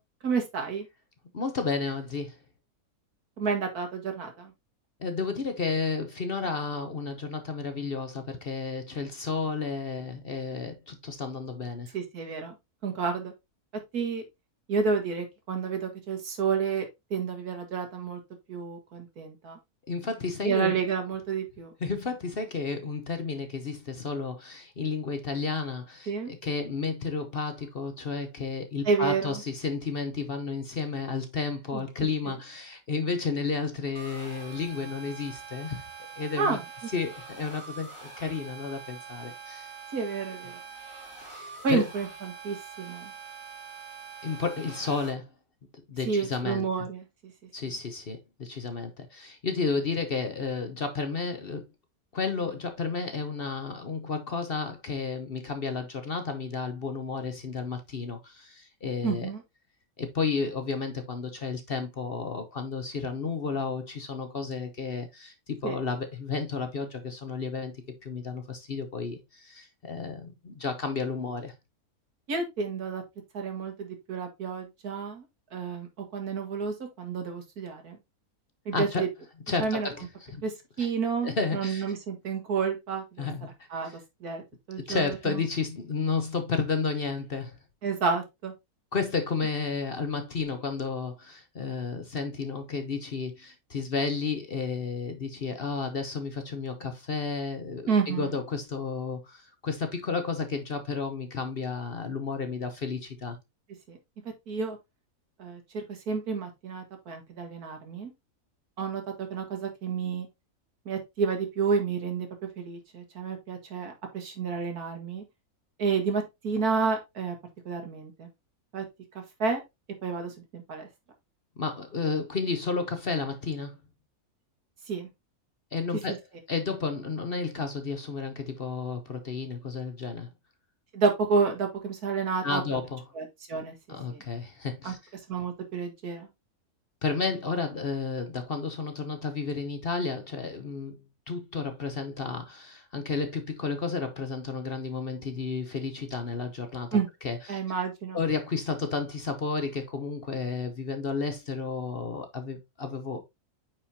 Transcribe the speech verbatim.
Come stai? Molto bene oggi. Com'è andata la tua giornata? Ehm, devo dire che finora una giornata meravigliosa perché c'è il sole e tutto sta andando bene. Sì, sì, è vero, concordo. Infatti io devo dire che quando vedo che c'è il sole tendo a vivere la giornata molto più contenta. Infatti Mi sai un rallegra molto di più. infatti sai che un termine che esiste solo in lingua italiana, Sì, ehm, che è meteoropatico, cioè che il è vero. pathos, i sentimenti vanno insieme al tempo, al Sì, clima, sì. e invece nelle altre lingue non esiste? Ed è una Ah, sì, è una cosa carina, no, da pensare. sì, è vero, è vero. Poi è Per importantissimo. Impo il sole, d Sì, il suo decisamente. rumore. Sì, sì, Sì, sì. sì, sì, decisamente. Io ti devo dire che, ehm, già per me uhm, quello già per me è una un qualcosa che mi cambia la giornata, mi dà il buon umore sin dal mattino. Ehm, Mh-mh. e poi ovviamente quando c'è il tempo quando si rannuvola o ci sono cose che tipo Sì. la v il vento, la pioggia, che sono gli eventi che più mi danno fastidio, poi, ehm, già cambia l'umore. Io tendo ad apprezzare molto di più la pioggia, ehm, o quando è nuvoloso o quando devo studiare. Mi Ah, piace ce di più, perché certo, almeno fa perché un po' più freschino, non non mi sento in colpa che devo stare a casa a studiare tutto il certo, giorno. dici: "S non sto perdendo niente." Esatto. Questo è come al mattino quando, ehm, senti, no, che dici ti svegli e dici: "Ah, adesso mi faccio il mio caffè, uhm, mi Mh-mh. godo questo questa piccola cosa che già però mi cambia l'umore, mi dà felicità." Sì, sì. Infatti io, ehm, cerco sempre in mattinata poi anche di allenarmi. Ho notato che è una cosa che mi mi attiva di più e mi rende proprio felice. Cioè a me piace a prescindere allenarmi e di mattina, ehm, particolarmente. Infatti caffè e poi vado subito in palestra. Ma, uhm, quindi solo caffè la mattina? Sì, E non sì, pe sì, sì. e dopo n non è il caso di assumere anche tipo proteine, cose del genere? Sì, dopo co dopo che mi sono Ah, allenata poi faccio dopo. colazione, sì, Ah, sì, okay. anche perché sono molto più leggera. Per me ora, uhm, da quando sono tornata a vivere in Italia, cioè, mhmm, tutto rappresenta anche le più piccole cose rappresentano grandi momenti di felicità nella giornata, Mh. perché Eh, ho immagino. riacquistato tanti sapori che comunque vivendo all'estero ave avevo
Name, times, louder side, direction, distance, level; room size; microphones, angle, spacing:
voice 1, 0.2-0.9 3.4-4.5 11.9-12.5 12.8-13.3 13.9-14.2 14.7-16.9 17.1-18.2 18.5-19.6 20.4-21.7 26.1-26.3 28.9-29.4 31.7-31.8 32.3-32.4 36.4-36.6 39.9-40.5 41.6-43.1 46.1-47.3 59.0-59.4 65.6-65.8 72.3-73.0 73.3-75.2 75.5-78.0 78.7-79.1 79.6-79.9 80.4-80.5 80.8-83.3 83.7-83.9 84.2-84.4 84.7-85.4 87.8-88.5 97.9-98.3 103.9-104.0 104.5-104.8 105.4-108.1 108.8-110.3 110.9-112.3 112.6-115.2 115.8-117.4 117.7-118.3 118.7-118.8 119.4-119.6 120.0-120.9 124.9-125.1 130.9-132.6 133.2-133.8 134.1-134.2 134.8-134.9 135.3-136.3 146.9-147.1 147.5-148.2, right 5 dB, 75° right, 2.2 m, -30 dB
voice 2, 1.3-2.4 5.0-11.9 19.9-20.8 21.8-35.8 36.2-36.6 36.9-37.9 38.2-39.7 41.2-41.8 44.2-45.3 45.9-46.7 47.5-51.7 52.1-59.3 60.0-67.8 68.0-71.5 78.7-79.1 79.5-80.4 80.8-80.9 81.2-81.8 83.2-83.5 83.8-84.0 84.9-87.6 88.9-103.4 121.6-123.8 125.7-126.2 126.5-130.3 132.4-133.0 133.9-135.0 137.0-141.0 141.3-147.0 147.2-147.6 148.1-153.2, left 4 dB, 45° left, 1.0 m, -32 dB
sound 1, 33.9-45.1, right 5 dB, 40° right, 2.6 m, -44 dB
8.9 x 4.9 x 2.8 m
omnidirectional pair, 1.6 m